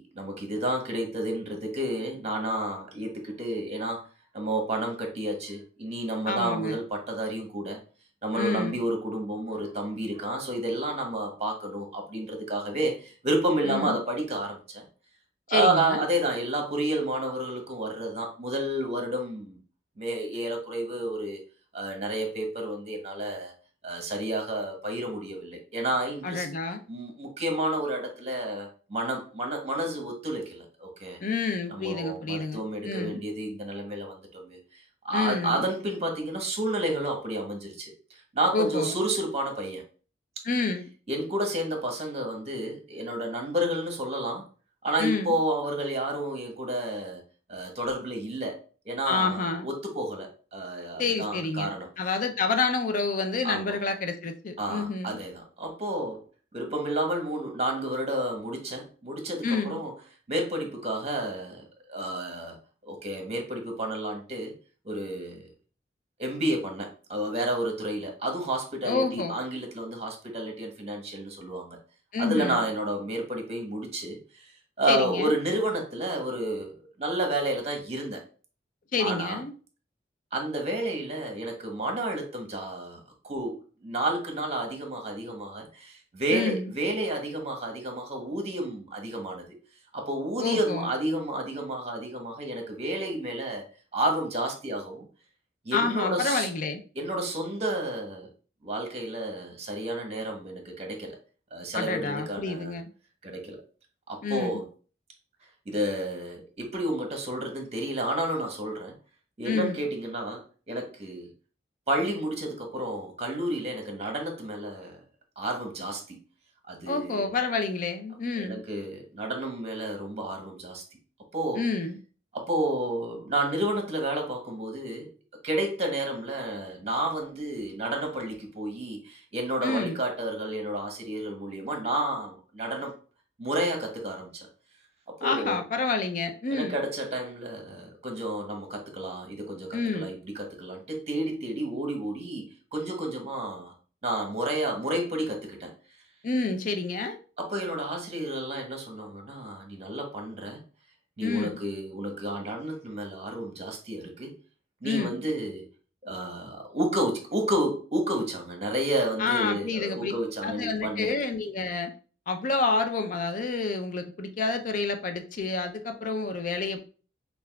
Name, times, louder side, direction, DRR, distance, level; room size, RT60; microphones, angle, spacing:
voice 1, 0.0-4.0 4.3-7.8 8.2-14.9 15.5-19.6 20.0-21.4 21.7-23.5 23.8-26.5 26.9-31.2 31.7-39.8 41.1-44.4 44.8-47.2 47.5-48.6 48.8-51.9 53.4-53.8 54.6-56.2 56.5-59.9 60.3-62.6 62.8-64.5 64.8-65.5 66.2-71.8 72.2-74.5 74.8-78.2 79.0-79.4 80.3-89.4 89.9-93.6 93.9-95.0 95.6-96.5 96.9-98.3 98.6-101.2 101.5-102.8 103.2-103.6 104.1-104.7 105.7-108.9 109.4-111.3 111.9-115.0 115.4-116.2 116.7-117.3 118.4-120.8 121.3-121.6 122.3-125.1 125.4-132.9 133.4-134.5 135.2-135.6 136.5-143.7 144.0-145.7 147.4-150.6 151.2-154.3 154.8-155.7 156.0-161.2, right 1 dB, 40° right, 3 dB, 0.9 m, -31 dB
voice 2, 6.3-6.8 8.3-8.8 13.6-14.0 15.5-16.0 26.2-26.8 31.2-33.2 35.1-35.6 38.5-39.0 40.4-40.8 45.0-45.4 49.1-49.7 51.0-51.7 52.0-55.2 59.4-59.8 68.8-69.4 72.1-72.6 74.9-75.4 78.9-79.5 86.3-86.7 90.4-90.9 95.7-96.8 101.7-102.9 104.2-104.6 109.5-109.8 116.9-118.6 121.5-122.0 129.6-130.0 135.2-136.8 139.7-140.1 146.2-147.2 151.2-151.6 154.8-155.2 159.2-160.1 160.4-161.9 162.3-166.9, left 4 dB, 50° left, 6 dB, 0.5 m, -28 dB
5.5 x 2.4 x 2.3 m, 0.38 s
head